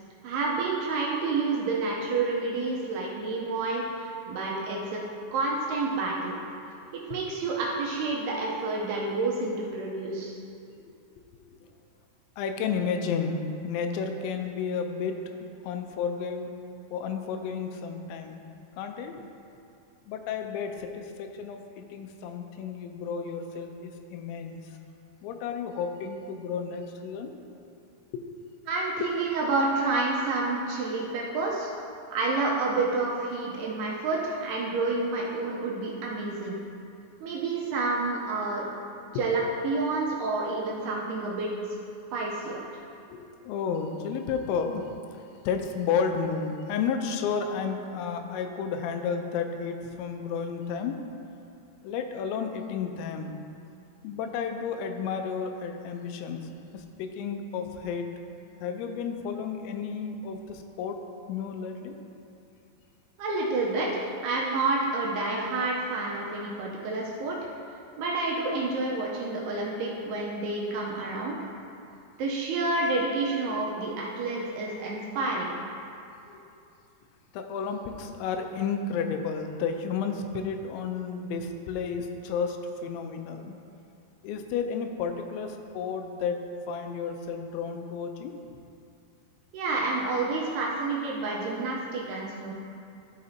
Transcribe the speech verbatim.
I have been trying to use the natural remedies like neem oil, but it's a constant battle. It makes you appreciate the effort that goes into produce. I can imagine nature can be a bit unforgiving, unforgiving sometimes, can't it? But I bet satisfaction of eating something you grow yourself is immense. What are you hoping to grow next season? I'm thinking about trying some chili peppers. I love a bit of heat in my food, and growing my own would be amazing. Maybe some uh, jalapenos or even something a bit spicier. Oh, chili pepper. That's bold move. I'm not sure I'm uh, I could handle that heat from growing them, let alone eating them. But I do admire your ad- ambitions. Speaking of hate, have you been following any of the sport new lately? A little bit. I'm not a die-hard fan of any particular sport, but I do enjoy watching the Olympic when they come around. The sheer dedication of the athletes is inspiring. The Olympics are incredible. The human spirit on display is just phenomenal. Is there any particular sport that find yourself drawn to watching? Yeah, I'm always fascinated by gymnastic and swimming.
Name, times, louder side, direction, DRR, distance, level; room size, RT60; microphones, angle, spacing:
voice 1, 0.2-5.0 5.3-6.4 6.9-10.3 28.7-31.7 32.1-36.6 37.2-38.7 39.1-41.5 42.1-42.8 63.2-67.4 68.0-71.4 72.2-75.5 89.5-92.5, right 3 dB, 80° right, -3 dB, 2.5 m, -29 dB
voice 2, 12.4-16.5 16.9-18.4 18.8-19.2 20.1-24.8 25.2-27.4 28.1-28.2 29.0-29.1 39.1-39.2 43.1-51.0 51.8-53.4 54.0-58.1 58.6-61.0 61.3-62.0 76.3-76.5 77.3-83.6 84.2-88.3, left 6 dB, 85° left, 5 dB, 2.9 m, -32 dB
12.5 x 5.9 x 2.7 m, 2.6 s
omnidirectional pair, 5.1 m